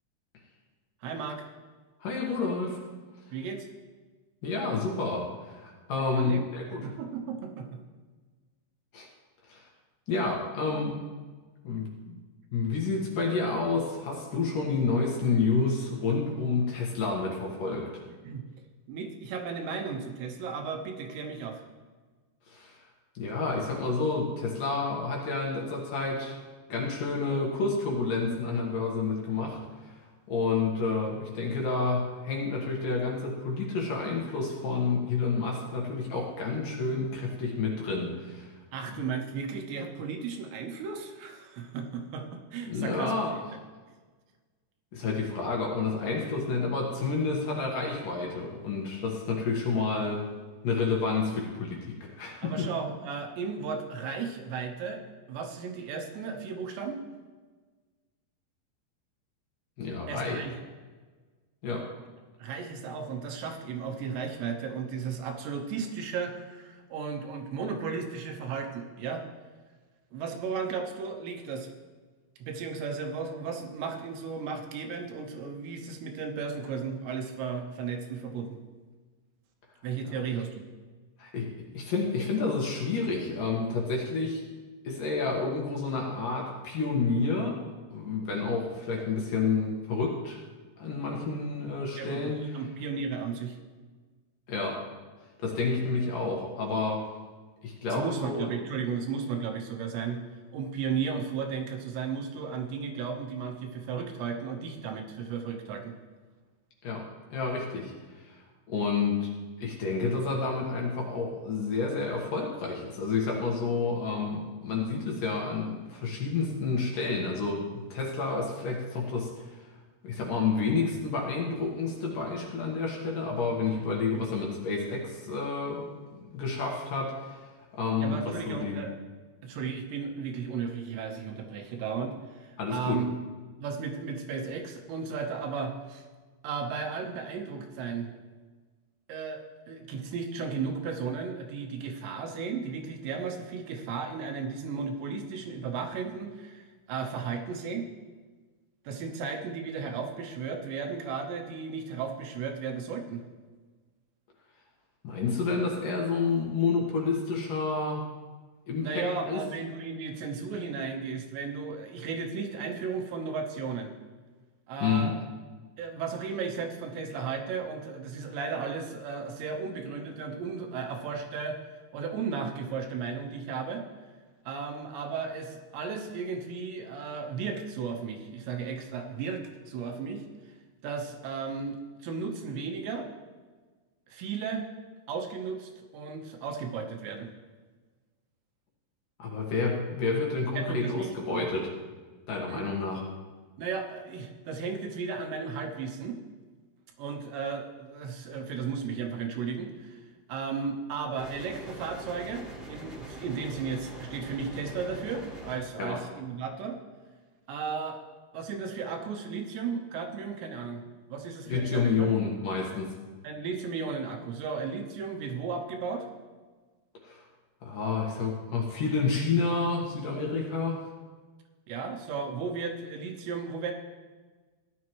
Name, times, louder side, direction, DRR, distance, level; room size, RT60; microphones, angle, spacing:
voice 1, 1.0-1.5 3.3-3.7 6.1-6.4 6.8-7.8 18.2-18.4 18.9-21.6 38.7-43.1 43.4-43.5 52.4-55.0 55.3-57.0 60.1-60.5 62.4-69.2 70.1-71.7 72.4-78.6 79.8-80.6 92.0-93.6 97.9-100.2 100.5-105.9 124.1-124.3 128.0-128.9 129.4-133.1 133.6-136.0 136.4-138.1 139.1-147.9 148.8-153.2 158.8-163.9 164.7-165.3 165.8-171.6 171.9-173.8 174.5-180.2 180.8-183.1 184.1-184.7 185.1-187.3 190.6-191.5 192.5-192.7 193.6-196.2 197.0-200.0 200.3-206.8 207.5-208.0 208.3-210.8 211.1-212.1 213.2-216.1 221.7-223.7, right 5 dB, 85° right, 3 dB, 3.3 m, -35 dB
voice 2, 2.0-2.8 4.4-6.8 8.9-9.1 9.5-9.6 10.1-11.0 11.6-12.2 12.5-17.9 22.5-22.8 23.2-26.4 26.7-29.9 30.3-38.5 38.9-39.0 42.7-43.3 44.9-50.2 50.6-52.7 59.8-60.4 61.6-61.9 81.2-81.5 81.7-84.4 84.8-87.6 87.9-90.4 90.8-92.6 94.5-94.8 95.4-97.0 97.6-98.5 106.8-107.0 107.3-107.9 108.3-108.4 108.7-109.3 109.6-119.6 120.0-127.4 127.7-128.8 132.6-133.0 155.0-158.0 158.7-159.4 164.8-165.1 189.2-191.7 192.3-193.0 205.8-206.0 211.5-212.9 217.0-217.2 217.6-220.8, left 4 dB, 60° left, -1 dB, 2.7 m, -29 dB
sound 1, 201.2-205.6, right 1 dB, ahead, 1.8 m, -43 dB
16.0 x 11.0 x 3.1 m, 1.4 s
omnidirectional pair, 4.9 m